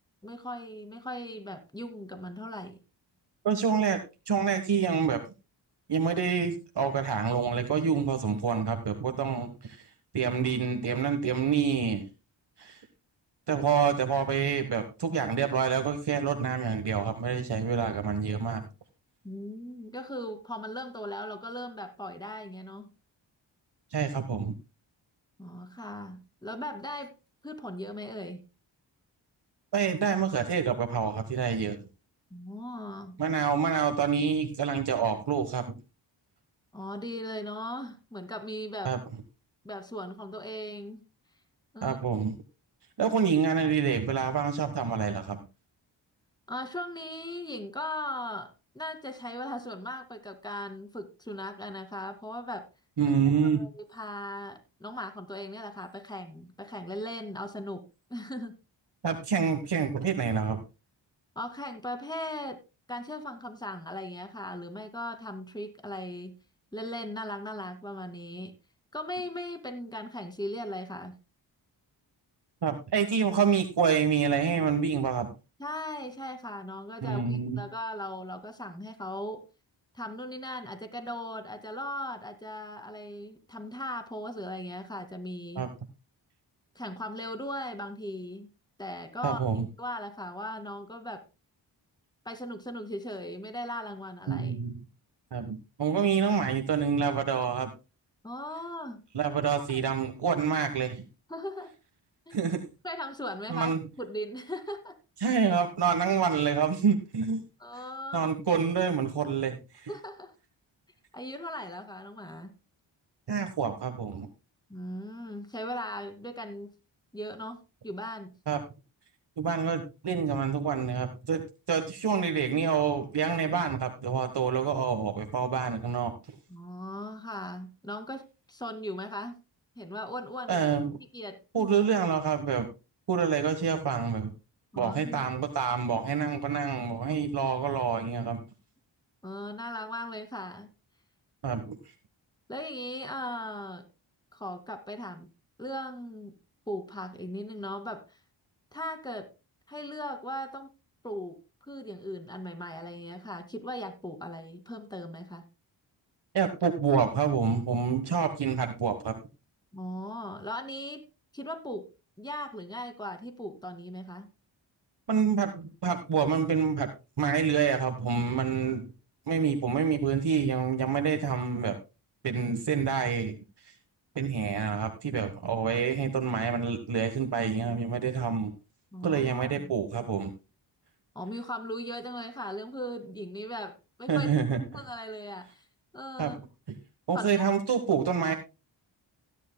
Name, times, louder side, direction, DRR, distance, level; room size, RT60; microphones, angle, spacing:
voice 1, 0.2-2.8 19.2-22.9 25.4-27.1 27.4-28.4 32.3-33.2 36.7-39.0 39.6-41.0 41.7-42.0 46.5-52.7 53.4-57.8 58.1-58.5 61.4-62.6 62.9-66.4 66.7-68.5 68.9-71.1 75.6-79.4 79.9-85.7 86.7-88.5 88.8-91.3 92.2-94.5 98.2-99.0 99.7-99.8 101.3-101.7 102.3-102.4 102.8-103.7 104.0-105.0 107.6-108.3 109.9-110.3 111.1-112.5 114.7-116.7 117.1-118.3 126.5-129.4 129.8-130.6 131.1-131.7 134.7-135.3 139.2-140.7 142.5-143.8 144.3-145.3 145.6-146.3 146.7-148.2 148.7-149.3 149.7-150.7 151.0-151.4 151.7-155.4 159.7-161.0 161.3-161.9 162.2-164.3 178.9-179.7 181.1-184.3 184.6-185.6 185.9-186.4 187.1-187.5, left 1 dB, 10° left, 6 dB, 2.5 m, -38 dB
voice 2, 3.4-4.0 4.3-5.2 5.9-9.8 10.1-12.1 12.6-12.8 13.5-18.6 23.9-24.5 29.7-31.8 33.2-35.6 38.8-39.0 41.8-42.4 43.0-45.4 53.0-53.6 59.0-60.6 72.6-75.3 77.0-77.6 85.5-85.7 89.2-89.6 94.3-94.8 95.3-97.7 99.1-101.0 102.3-102.7 103.5-103.8 105.2-107.4 108.1-109.9 113.3-114.3 118.5-118.6 119.4-121.4 121.7-126.1 130.5-131.0 131.5-132.7 133.1-134.3 134.8-138.4 141.4-141.8 156.3-159.1 165.1-166.9 167.2-168.8 169.3-171.7 172.2-173.3 173.6-173.7 174.1-178.5 179.0-180.3 184.1-184.8 186.2-186.4 187.1-188.3, right 6 dB, 60° right, 6 dB, 1.4 m, -27 dB
16.5 x 11.0 x 2.3 m, 0.29 s
cardioid pair, 55°, 47 cm